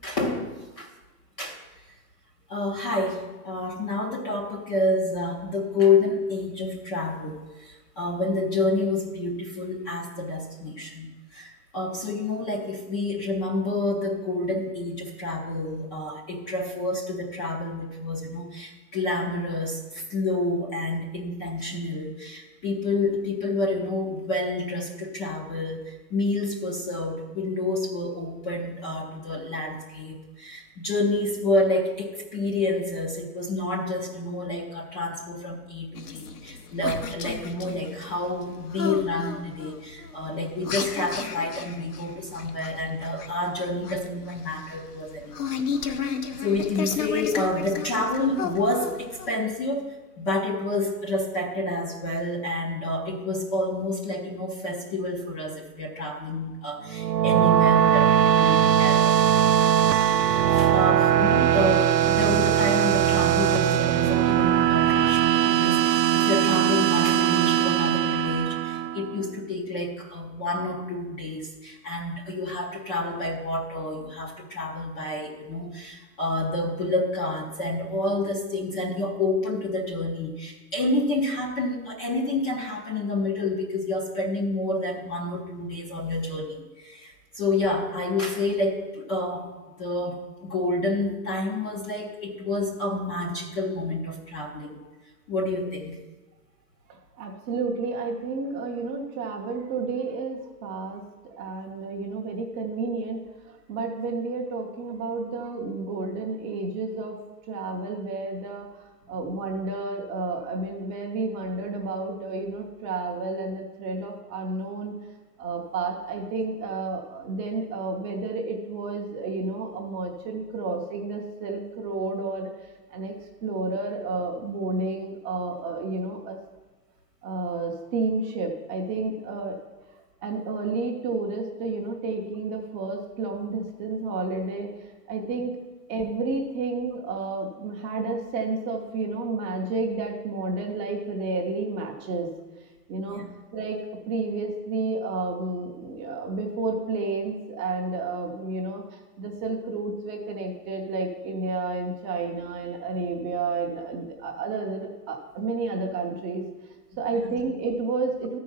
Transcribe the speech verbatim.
Uh, hi, uh, now the topic is uh, the golden age of travel, uh, when the journey was beautiful as the destination. Uh, so, you know, like if we remember the golden age of travel, uh, it refers to the travel which was, you know, glamorous, slow, and intentional. People, people were, you know, well dressed to travel. Meals were served. Windows were opened uh, to the landscape. Journeys were like experiences. It was not just, you know, like a transfer from A to B. Like, like you know, like how we run today. Uh, like we just catch a flight and we go to somewhere, and uh, our journey doesn't even matter to us Oh, I anymore. need to run. So we can There's nowhere to say go. uh, the travel was expensive, but it was respected as well, and uh, it was almost like, you know, festival for us if we are traveling uh, anywhere that we ever. Uh, you know, uh, there was a time when the travel was uh, wasn't even uh, rational, because if you're traveling one village to another village, it used to take like uh, one or two days, and you have to travel by water, you have to travel by, you know, uh, the bullock carts and all these things, and you're open to the journey. Anything happen, uh, anything can happen in the middle because you're spending more than one or two days on your journey. So yeah, I would say like uh, the golden time was like it was a magical moment of traveling. What do you think? Absolutely. I think, uh, you know, travel today is fast and, uh, you know, very convenient. But when we are talking about the golden ages of travel, where the uh, wonder, uh, I mean, where we wondered about, uh, you know, travel and the thrill of unknown uh, path, I think uh, then uh, whether it was, uh, you know, a merchant crossing the Silk Road or an explorer uh, boarding, uh, uh, you know, a uh, steamship. I think uh, an early tourist, you know, taking the first long distance holiday. I think everything uh, had a sense of, you know, magic that modern life rarely matches. You know, Yeah. like previously, um, yeah, before planes and, um, you know, the Silk routes were connected like India and China and Arabia and uh, other, uh, many other countries. So I think it was it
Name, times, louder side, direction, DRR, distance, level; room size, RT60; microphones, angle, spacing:
voice 1, 0.0-0.9 1.4-1.6 2.5-45.4 45.8-46.2 46.4-59.2 60.2-89.5 89.8-94.8 95.3-96.0 143.0-143.2 157.1-157.4, left 2 dB, 20° left, 0 dB, 0.6 m, -29 dB
sound 1, 35.9-49.3, left 6 dB, 70° left, 1.0 m, -33 dB
sound 2, 56.9-69.2, right 10 dB, 90° right, 0.6 m, -20 dB
voice 2, 97.2-101.0 101.4-103.2 103.5-107.2 107.5-108.7 109.1-114.9 115.4-122.5 122.9-123.1 123.4-126.4 127.2-129.6 130.2-134.7 135.1-135.5 135.9-142.3 142.9-143.2 143.5-143.8 144.1-156.5 157.0-158.4, right 3 dB, 20° right, 1 dB, 0.6 m, -31 dB
12.5 x 4.7 x 5.6 m, 1.2 s
hypercardioid pair, 140°, 48 cm